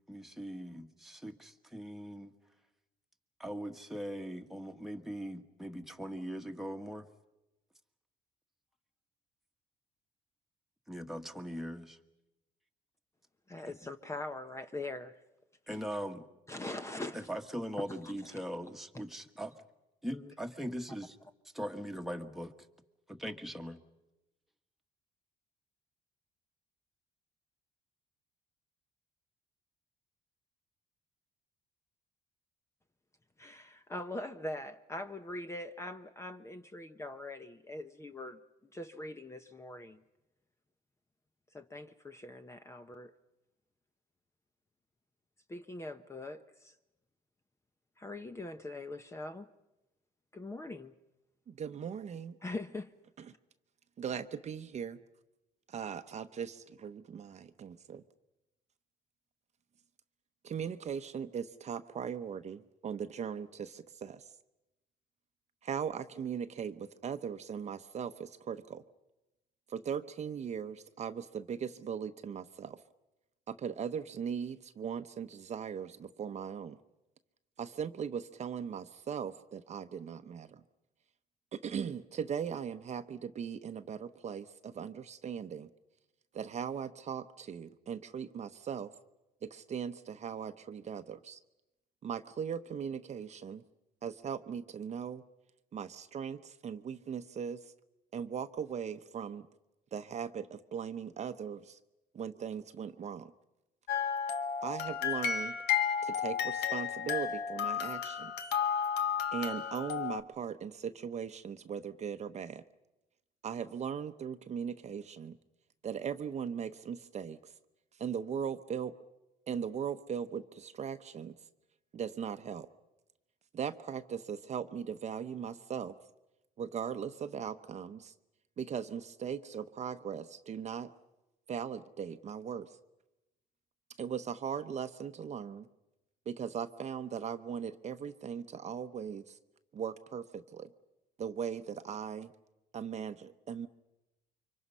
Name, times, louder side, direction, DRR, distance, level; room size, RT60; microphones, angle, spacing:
voice 1, 0.1-2.3 3.4-7.0 10.9-12.0 13.6-13.7 15.7-16.3 17.0-19.5 20.0-21.2 21.5-22.5 23.1-23.8, equal, ahead, 4 dB, 1.6 m, -40 dB
voice 2, 13.5-15.2 16.5-17.3 20.1-20.3 33.4-38.4 38.7-40.0 41.5-43.1 45.5-46.7 48.0-49.5 50.3-50.9 52.4-52.9, left 2 dB, 15° left, 8 dB, 0.9 m, -42 dB
voice 3, 51.5-52.4 54.0-55.0 55.7-58.0 60.4-64.3 65.6-68.8 69.7-72.8 73.5-76.8 77.6-80.6 81.5-85.7 86.3-88.9 89.4-91.4 92.0-93.6 94.0-95.2 95.7-97.7 98.1-99.5 99.9-101.8 102.1-103.3 104.6-105.5 106.0-108.3 109.3-112.6 113.4-115.4 115.8-117.5 118.0-118.9 119.5-121.3 121.9-122.7 123.5-125.9 126.6-128.1 128.6-130.9 131.5-132.7 134.0-135.7 136.3-139.4 139.7-140.7 141.2-142.3 142.7-143.7, right 7 dB, 40° right, 9 dB, 0.9 m, -39 dB
sound 1, 103.9-110.2, left 8 dB, 75° left, 1.5 m, -33 dB
29.5 x 25.0 x 5.6 m, 0.98 s
cardioid pair, 110°, 17 cm